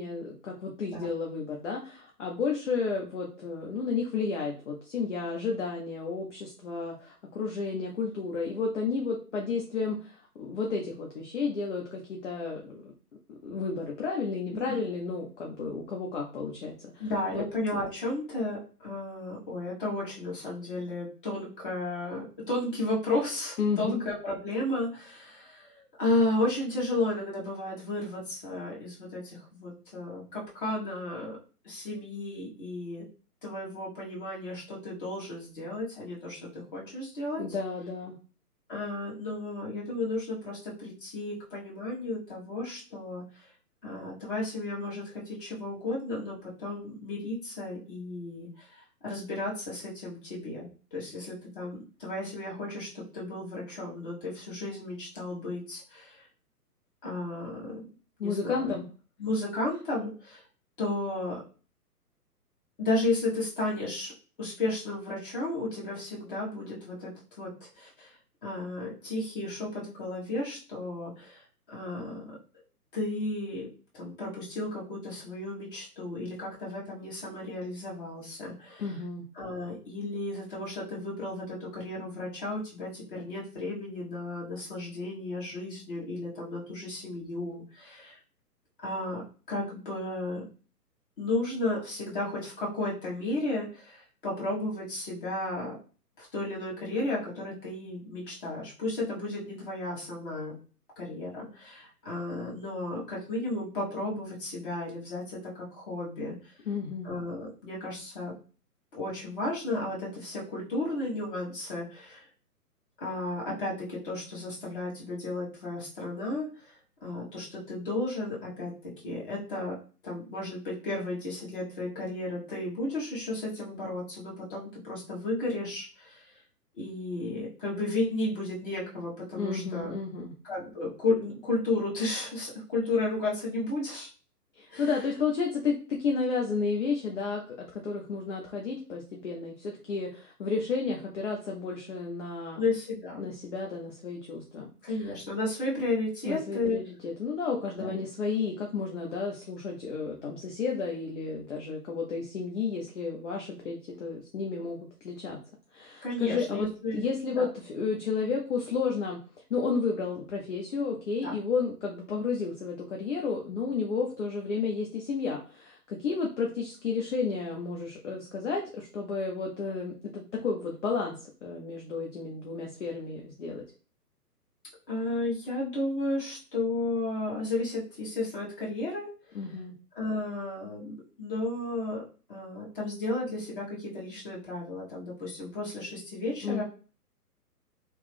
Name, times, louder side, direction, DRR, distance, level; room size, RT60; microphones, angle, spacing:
voice 1, 0.0-12.9 13.4-17.1 17.3-17.4 23.6-24.0 37.4-38.1 58.2-58.8 78.8-79.2 106.7-107.1 129.3-130.3 134.6-142.6 143.2-144.7 146.2-155.4 155.7-156.7 156.9-159.2 159.5-173.6 179.3-179.7 186.4-186.6, left 5 dB, 50° left, 0 dB, 0.6 m, -32 dB
voice 2, 17.0-31.4 31.6-33.1 33.4-37.4 38.7-43.5 43.8-56.3 57.0-57.8 58.2-58.7 59.2-60.4 60.8-61.4 62.8-64.1 64.4-72.2 72.9-73.7 73.9-79.0 79.3-88.2 88.8-89.2 89.5-90.4 91.2-95.7 96.2-100.5 101.0-106.5 107.0-108.3 108.9-112.3 113.0-119.7 120.0-126.4 126.8-129.9 130.4-134.1 134.7-134.9 142.6-143.3 144.8-146.8 147.7-148.0 156.0-157.4 161.2-161.3 174.9-179.1 179.9-182.0 182.3-186.6, left 2 dB, 35° left, -5 dB, 1.3 m, -33 dB
2.9 x 2.0 x 3.4 m, 0.37 s
figure-of-eight pair, 135°, 48 cm